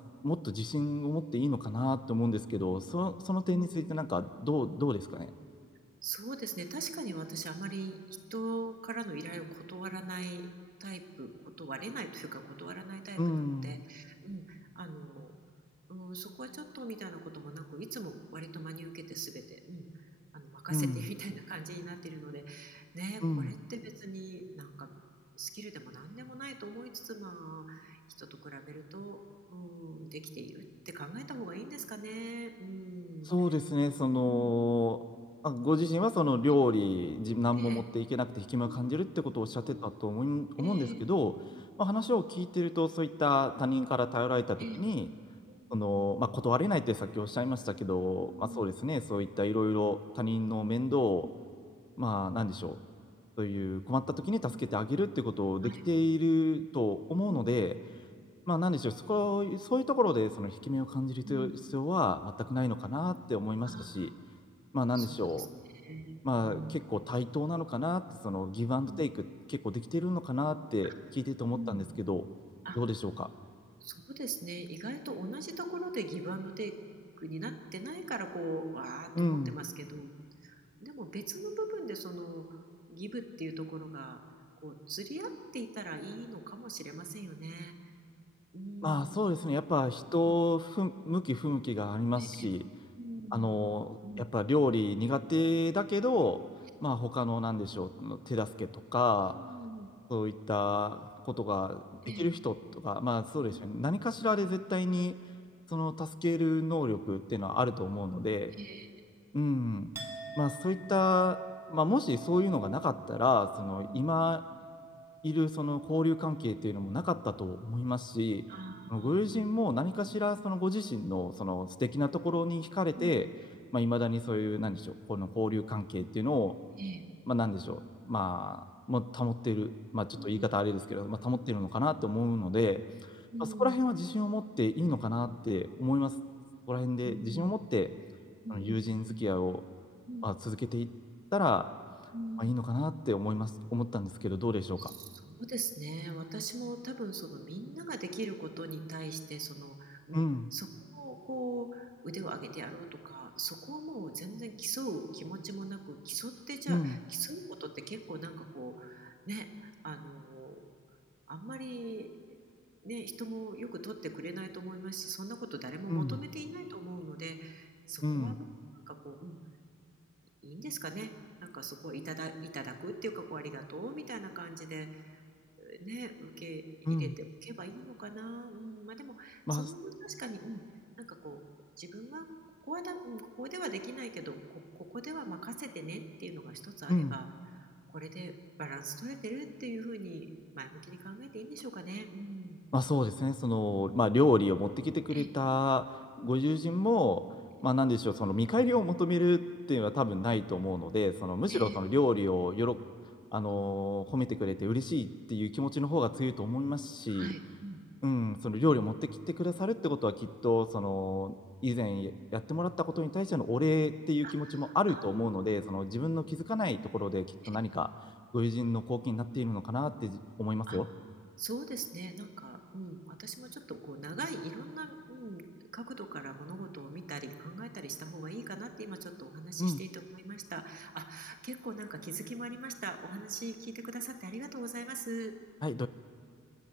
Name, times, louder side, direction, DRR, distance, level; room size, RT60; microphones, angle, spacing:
voice 1, 0.2-5.3 13.2-13.8 20.7-21.0 23.2-23.5 33.3-35.0 35.4-41.3 41.8-45.1 45.7-51.3 52.0-52.8 53.4-57.8 58.5-64.1 64.7-65.5 66.2-69.1 69.5-70.9 71.2-72.2 72.8-73.3 79.2-79.6 88.8-92.7 93.3-96.4 96.8-99.4 100.1-105.2 105.7-108.5 109.3-109.9 110.4-111.4 111.7-114.4 115.2-118.4 118.9-123.3 123.7-126.5 127.3-127.8 128.0-132.8 133.6-136.1 136.7-137.9 138.5-139.6 140.2-140.9 141.3-141.7 142.4-144.9 150.1-150.5 156.7-157.0 165.9-166.2 168.0-168.4 176.9-177.1 179.5-179.7 186.9-187.1 192.7-197.2 197.6-202.8 203.3-207.3 208.0-211.4 211.6-217.9 218.3-220.9 229.6-229.8 235.6-235.9, left 2 dB, 20° left, 13 dB, 0.5 m, -31 dB
voice 2, 3.4-3.9 6.0-10.5 10.8-11.3 11.6-15.3 15.9-19.9 20.3-25.0 25.3-29.2 29.5-33.3 34.1-34.5 36.4-36.6 37.5-37.8 38.6-38.8 39.6-39.9 40.6-41.1 41.5-41.6 44.6-44.8 45.5-45.8 48.2-48.7 54.6-54.8 55.6-55.8 57.3-57.5 61.2-61.5 63.6-64.1 64.9-65.5 65.8-66.8 68.9-69.0 70.8-70.9 71.5-71.9 72.6-72.8 73.8-76.7 77.2-80.1 80.4-84.2 84.6-87.9 88.5-89.2 90.2-90.3 92.1-92.5 93.0-93.6 94.0-94.2 99.3-99.9 102.0-102.3 103.5-103.7 108.5-108.9 110.6-110.9 113.8-114.0 118.5-119.5 123.0-123.2 126.8-127.0 130.1-130.5 131.4-131.5 133.3-133.8 137.0-137.5 138.4-138.8 140.1-140.3 142.1-142.5 144.8-150.2 150.5-160.7 161.3-162.4 162.8-168.4 168.9-169.4 170.4-171.1 171.4-175.2 175.6-180.6 181.0-181.4 181.8-182.3 182.6-187.3 187.5-190.3 190.5-192.6 195.1-195.3 201.5-201.8 203.5-203.7 207.1-207.8 213.3-213.4 214.2-215.6 217.4-217.6 220.7-220.8 221.4-225.4 225.7-235.3, right 2 dB, 40° right, 7 dB, 1.4 m, -41 dB
Chink clink, 109.9-117.6 118.0-118.6, right 3 dB, 10° right, 1.8 m, -48 dB
28.0 x 13.0 x 8.1 m, 2.4 s
head